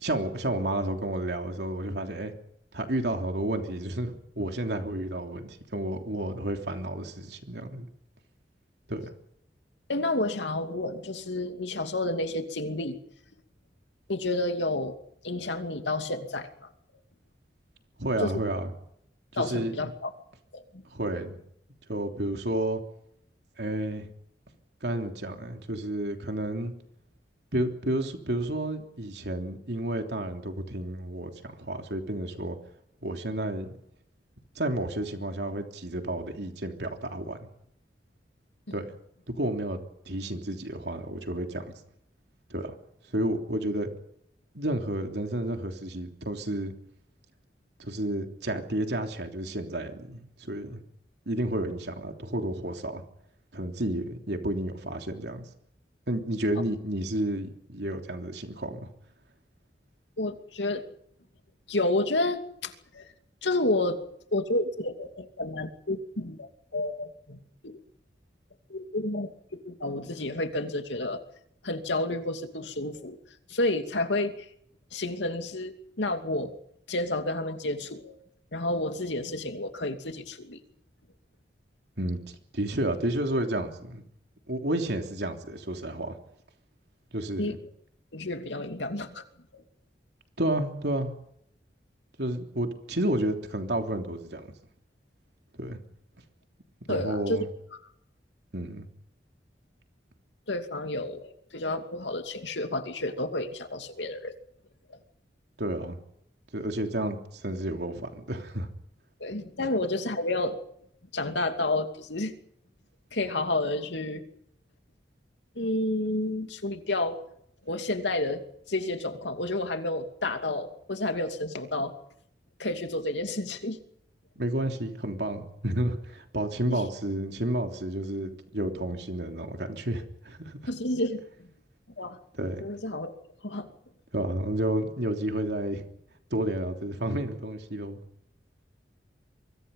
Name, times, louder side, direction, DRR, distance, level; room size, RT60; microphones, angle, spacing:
voice 1, 0.0-2.3 2.7-7.9 8.9-9.1 18.0-18.7 19.3-19.9 20.9-21.4 21.9-22.8 23.6-24.1 24.8-26.7 27.5-32.6 33.0-33.8 34.5-37.4 38.7-38.8 39.3-39.8 40.1-41.6 42.5-42.7 43.1-43.9 44.5-46.7 47.8-50.8 51.3-53.0 53.5-55.4 56.1-58.9 82.0-82.2 82.5-84.0 84.5-86.2 87.1-87.6 90.4-91.1 92.2-94.5 95.6-95.8 96.9-97.5 98.5-98.8 105.6-106.0 106.5-108.7 124.4-130.6 132.3-132.6 134.1-135.8 136.3-138.0, right 1 dB, 70° right, 4 dB, 3.3 m, -31 dB
voice 2, 9.9-13.0 14.1-15.0 15.2-16.5 18.2-18.4 19.3-20.1 20.5-20.8 38.7-38.8 60.2-60.8 61.7-63.0 63.4-64.0 64.3-67.8 68.7-71.2 71.6-73.2 73.5-74.4 74.9-76.6 76.9-78.2 78.5-80.6 87.4-87.6 88.1-89.2 89.5-89.6 96.9-97.4 100.5-104.3 104.9-105.0 109.2-110.6 111.1-112.3 113.1-114.2 115.6-117.2 117.7-118.4 118.7-121.9 122.6-123.8 126.7-126.8 130.7-131.2 132.0-132.2 132.6-133.1 133.4-133.7, left 2 dB, 85° left, 6 dB, 2.6 m, -30 dB
25.5 x 24.0 x 5.5 m, 0.71 s
head